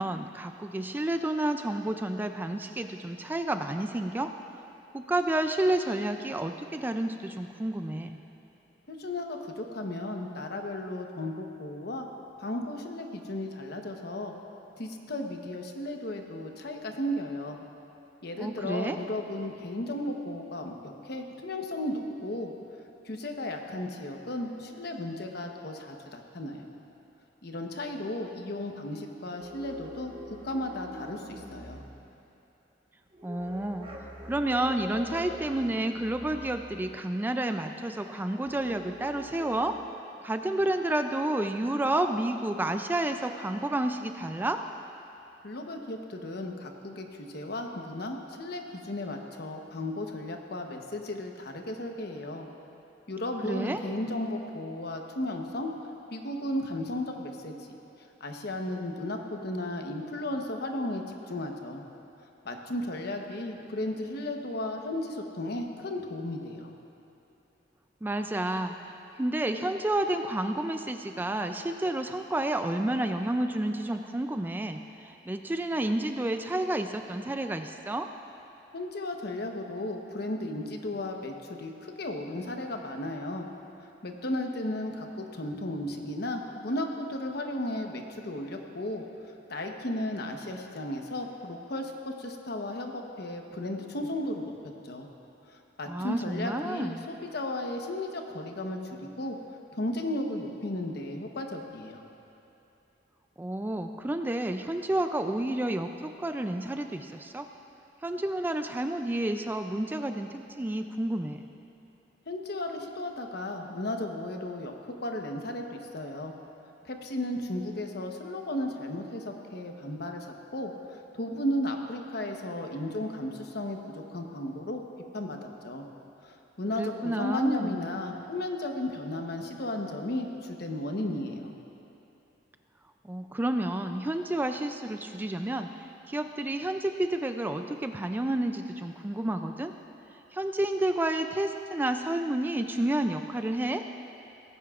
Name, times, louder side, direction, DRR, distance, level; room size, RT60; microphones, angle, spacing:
voice 1, 0.0-4.3 4.9-8.2 18.4-19.0 33.2-39.8 40.2-44.6 53.4-53.8 68.0-68.9 69.2-78.1 95.9-97.1 103.4-107.5 108.0-111.4 126.8-127.8 133.0-139.7 140.3-143.8, right 1 dB, 10° right, 7 dB, 0.3 m, -30 dB
voice 2, 8.9-12.1 12.4-14.3 14.8-17.6 18.2-22.5 23.0-26.7 27.4-31.8 45.4-52.5 53.1-55.7 56.1-57.8 58.2-61.8 62.4-66.7 78.7-83.5 84.0-94.5 94.8-95.1 95.5-99.4 99.7-102.0 112.3-116.3 116.8-124.8 125.1-125.4 125.6-125.9 126.2-131.5, left 1 dB, 60° left, 3 dB, 1.0 m, -34 dB
sound 1, 29.4-32.0 33.1-36.9 38.4-39.8, equal, 30° right, 1.3 m, -44 dB
18.0 x 15.0 x 2.4 m, 2.8 s
head